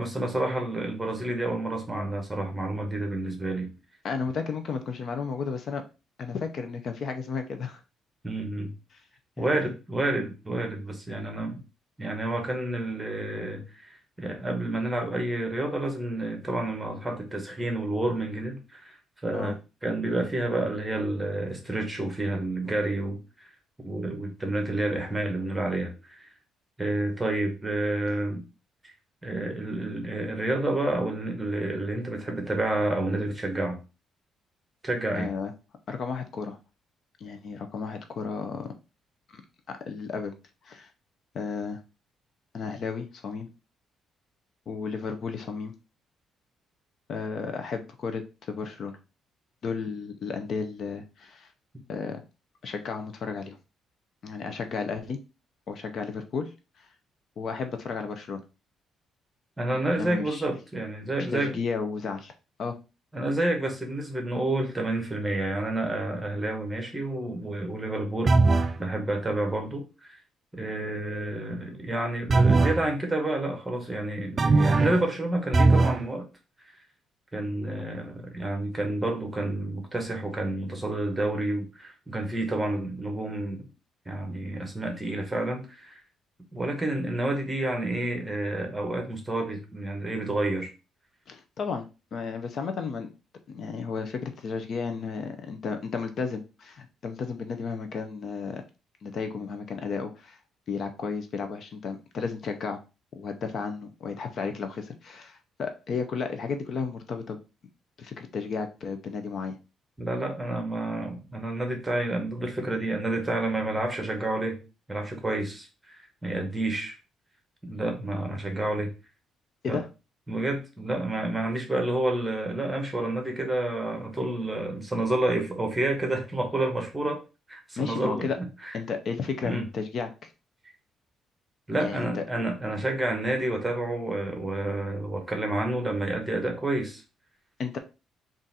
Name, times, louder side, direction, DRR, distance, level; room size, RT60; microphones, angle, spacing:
voice 1, 0.0-3.7 8.2-8.7 9.4-11.6 12.0-19.0 19.2-19.6 19.8-23.5 23.8-26.3 26.8-28.4 28.8-28.9 29.2-33.8 34.8-35.3 59.6-61.6 63.1-70.2 70.5-76.3 77.3-83.6 84.1-86.0 86.5-90.7 110.0-114.6 114.9-117.0 117.6-118.9 119.7-119.8 120.3-127.2 127.5-128.8 129.4-129.6 131.7-137.0, right 2 dB, 10° right, 4 dB, 1.0 m, -29 dB
voice 2, 4.0-5.8 6.2-7.8 8.9-9.0 9.4-9.7 19.3-19.5 35.1-35.5 35.9-36.6 37.2-38.7 39.3-40.3 40.6-40.9 41.3-41.8 42.5-43.5 44.7-45.7 47.1-49.0 49.6-51.5 51.9-52.2 52.6-53.6 54.2-55.2 55.7-56.5 56.8-56.9 57.4-58.4 60.0-60.4 61.3-62.3 62.6-62.8 91.3-93.1 93.5-98.6 99.0-100.4 100.7-102.8 103.2-107.4 108.0-109.6 119.6-119.9 127.8-128.4 128.7-130.3 131.8-132.2 137.6-137.8, left 5 dB, 45° left, 7 dB, 0.5 m, -33 dB
sound 1, 68.3-68.8 72.3-72.8 74.4-75.0 75.5-76.0, right 3 dB, 30° right, 0.4 m, -20 dB
3.8 x 2.5 x 4.1 m, 0.30 s
cardioid pair, 145°, 0 cm